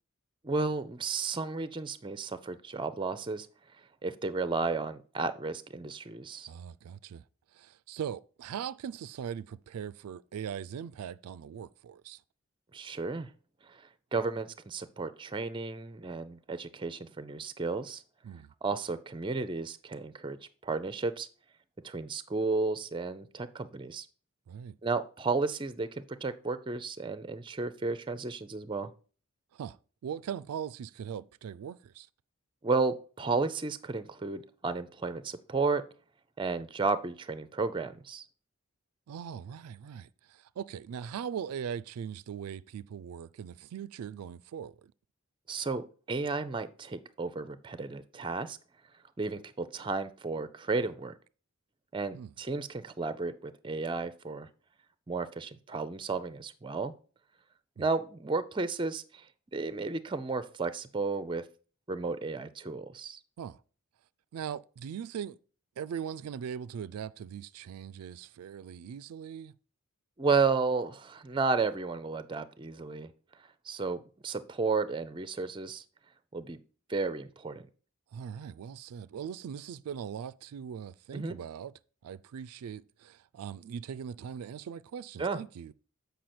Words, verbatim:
Well, some regions may suffer job losses if they rely on at-risk industries. Ah, gotcha. So, how can society prepare for A I's impact on the workforce? Sure, governments can support training and education for new skills. Hmm. Also, communities can encourage partnerships between schools and tech companies. Right. Now, policies they can protect workers and ensure fair transitions as well. Huh. What kind of policies could help protect workers? Well, policies could include unemployment support and job retraining programs. Oh, right, right. Okay, now how will A I change the way people work in the future going forward? So, A I might take over repetitive tasks, leaving people time for creative work. And Hmm. teams can collaborate with A I for more efficient problem solving as well. Yeah. Now, workplaces, they may become more flexible with remote A I tools. Huh. Now, do you think everyone's going to be able to adapt to these changes fairly easily? Well, not everyone will adapt easily. So, support and resources will be very important. All right, well said. Well, listen, this has been a lot to uh, think hmm about. I appreciate um, you taking the time to answer my questions. Yeah. Thank you.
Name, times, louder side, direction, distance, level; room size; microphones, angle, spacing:
voice 1, 0.4-3.5 4.0-6.5 12.7-13.3 13.7-18.0 18.6-21.3 21.8-24.1 24.8-28.9 32.6-35.8 36.4-38.2 45.5-48.6 49.2-51.1 51.9-54.5 55.1-56.9 57.8-59.3 59.5-61.4 61.9-63.2 70.2-73.1 73.7-75.8 76.3-76.6 76.9-77.7 81.1-81.4 85.2-85.4, right 4 dB, 20° right, 0.4 m, -33 dB
voice 2, 6.5-7.2 7.5-12.2 18.2-18.5 24.5-24.8 29.5-29.8 30.0-32.1 39.1-44.9 52.1-52.3 63.4-63.6 64.3-65.4 65.8-69.5 78.1-81.7 82.0-85.7, right 8 dB, 90° right, 0.3 m, -40 dB
7.7 x 5.3 x 4.3 m
head